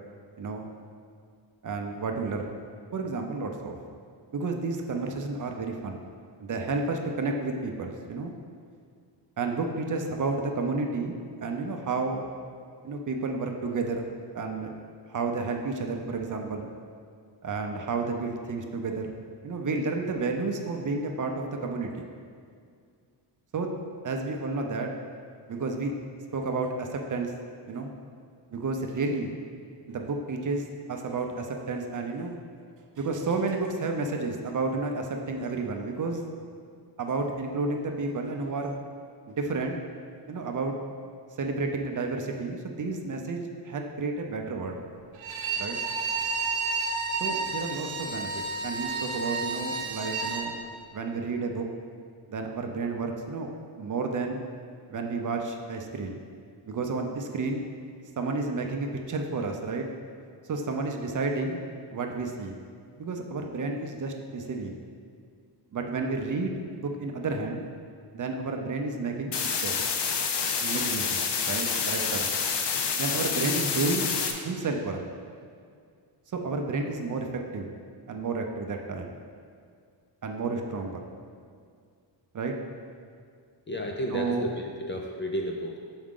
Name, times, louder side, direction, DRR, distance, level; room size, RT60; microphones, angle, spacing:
voice 1, 0.4-0.7 1.6-2.6 2.9-3.8 4.3-6.0 6.4-8.3 9.4-11.1 11.4-12.2 12.8-14.7 15.1-16.7 17.4-19.1 19.4-22.0 23.5-23.7 24.0-24.9 25.5-25.9 26.3-27.3 27.7-27.9 28.5-29.3 29.9-32.4 33.0-36.2 37.0-38.8 39.3-39.8 40.3-40.8 41.4-44.8 45.6-45.8 47.2-50.5 50.9-51.7 52.3-53.5 53.8-54.4 54.9-56.2 56.7-57.6 58.2-59.9 60.5-61.6 61.9-62.6 63.0-64.8 65.7-67.7 68.1-69.3 69.6-69.8 70.6-72.3 73.0-74.1 74.4-75.0 76.3-77.7 78.1-79.1 80.2-81.1 82.3-82.5 84.1-84.5, right 3 dB, 45° right, 3 dB, 0.6 m, -31 dB
Bowed string instrument, 45.1-50.5, right 4 dB, 85° right, 0.7 m, -31 dB
sound 1, 69.3-74.3, left 6 dB, 65° left, 0.7 m, -28 dB
voice 2, 83.7-85.8, equal, 30° left, 1 dB, 0.3 m, -32 dB
6.2 x 4.8 x 3.7 m, 2.2 s
wide cardioid pair, 125°, 44 cm